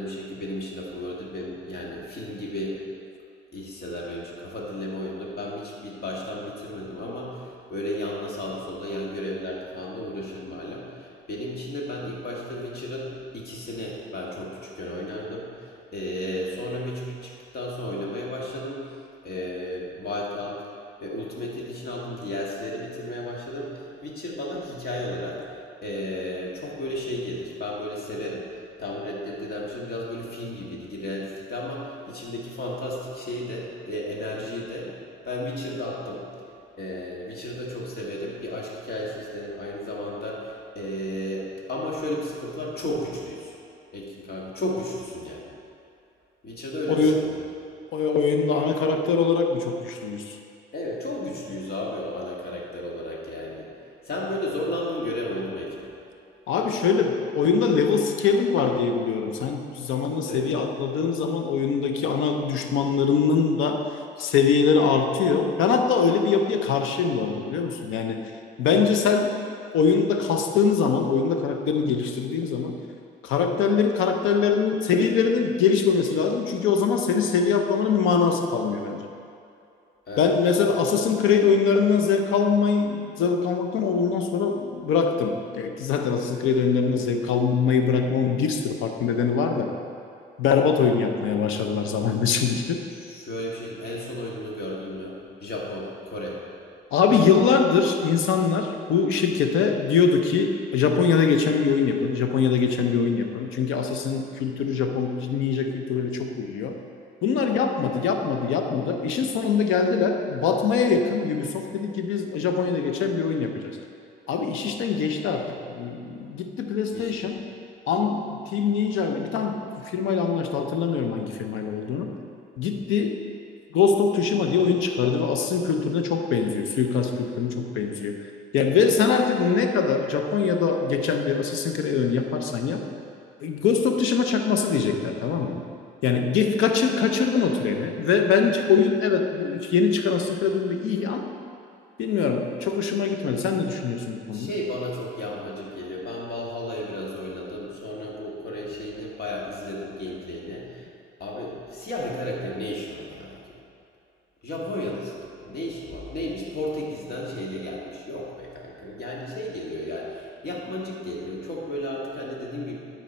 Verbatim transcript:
Bir şekilde benim için de favoridir. Benim, yani film gibi hisseler benim için. Kafa dinleme oyunu. Ben hiç bir baştan bitirmedim ama böyle yanına sağda solda yan görevlerde falan da uğraşırım hala. Benim için de ben ilk başta Witcher'ın ikisini ben çok küçükken oynardım. Ee, sonra Witcher çıktıktan sonra oynamaya başladım. Ee, Wildland ve Ultimate Edition aldım. D L C'leri bitirmeye başladım. Witcher bana hikaye olarak ee, çok böyle şey gelir. Ben böyle severim. Tam reddedilen biraz böyle film gibiydi, realistikti ama içindeki fantastik şeyi de, e, enerjiyi de ben Witcher'da attım. E, Witcher'da çok severim. Bir aşk hikayesi isterim aynı zamanda. E, ama şöyle bir sıkıntı var, çok güçlüyüz. Çok güçlüsün yani. Witcher'da öyle Oyun, bir şey. Oyunda ana karakter olarak mı çok güçlüyüz? Evet, çok güçlüyüz abi ana karakter olarak yani. Sen böyle zorlandığın görev oldu belki. Abi şöyle, oyunda level scaling var diye biliyorum. Sen zamanla seviye atladığın zaman oyundaki ana düşmanlarının da seviyeleri artıyor. Ben hatta öyle bir yapıya karşıyım bu, biliyor musun? Yani bence sen oyunda kastığın zaman, oyunda karakterini geliştirdiğin zaman karakterlerin karakterlerinin seviyelerinin gelişmemesi lazım. Çünkü o zaman senin seviye atlamanın bir manası kalmıyor bence. Evet. Ben mesela Assassin's Creed oyunlarından zevk almayı, zevk almaktan ondan sonra bıraktım. Evet, zaten Assassin's Creed oyunlarında zevk almayı bırakmamın bir sürü farklı nedeni var da berbat oyun yapmaya başladılar zamanında çünkü. Şöyle bir şey, en son oyununu gördüm ya. Japon, Kore. Abi yıllardır insanlar bu şirkete diyordu ki Japonya'da geçen bir oyun yapın, Japonya'da geçen bir oyun yapın. Çünkü Assassin kültürü Japon ninja kültürüyle çok uyuyor. Bunlar yapmadı, yapmadı, yapmadı. İşin sonunda geldiler, batmaya yakın Ubisoft dedi ki biz Japonya'da geçen bir oyun yapacağız. Abi iş işten geçti artık. Gitti PlayStation, Team Ninja bir tane firmayla anlaştı, hatırlamıyorum hangi firmayla olduğunu. Gitti Ghost of Tsushima diye oyun çıkardı ve Assassin kültürüne çok benziyor, suikast kültürüne çok benziyor. Yani ve sen artık ne kadar Japonya'da geçen bir Assassin's Creed oyunu yaparsan yap, Ghost of Tsushima çakması diyecekler, tamam mı? Yani geç, kaçır, kaçırdın o treni ve bence oyun evet yeni çıkan Assassin's Creed iyi ama bilmiyorum, çok hoşuma gitmedi. Sen ne düşünüyorsun bu konuda? Şey bana çok yapmacık geliyor. Ben Valhalla'yı biraz oynadım. Sonra bu Kore şeyini bayağı izledim gameplay'ini. Abi siyah bir karakter ne işi var? Japonya'dasın. Ne işi var? Neymiş? Portekiz'den şeyle gelmiş. Yok be kanka. Yani şey geliyor yani. Yapmacık geliyor. Çok böyle artık hani dediğim gibi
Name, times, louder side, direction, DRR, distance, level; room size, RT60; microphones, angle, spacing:
voice 1, 0.0-2.8 3.5-18.8 19.2-20.6 21.0-28.5 28.8-34.9 35.2-36.3 36.8-43.6 43.9-45.5 46.4-47.1 50.7-53.7 54.0-55.9 60.3-60.6 64.2-64.3 80.1-80.3 80.6-80.8 90.8-90.9 93.1-96.4 97.1-97.4 116.9-117.3 122.9-123.0 144.3-150.9 151.2-153.4 154.4-162.8, left 1 dB, 50° left, -3 dB, 1.9 m, -33 dB
voice 2, 46.9-47.2 47.9-50.4 56.5-63.8 64.2-68.2 68.6-69.3 69.7-72.8 73.2-79.0 80.2-89.7 90.4-92.8 96.9-106.8 107.2-113.8 114.3-117.4 117.9-119.6 119.8-122.1 122.6-123.2 123.7-128.2 128.5-132.8 133.4-135.6 136.0-141.2 142.0-144.5, left 6 dB, 90° left, 5 dB, 0.7 m, -23 dB
12.0 x 4.5 x 4.3 m, 2.5 s
cardioid pair, 90°, 20 cm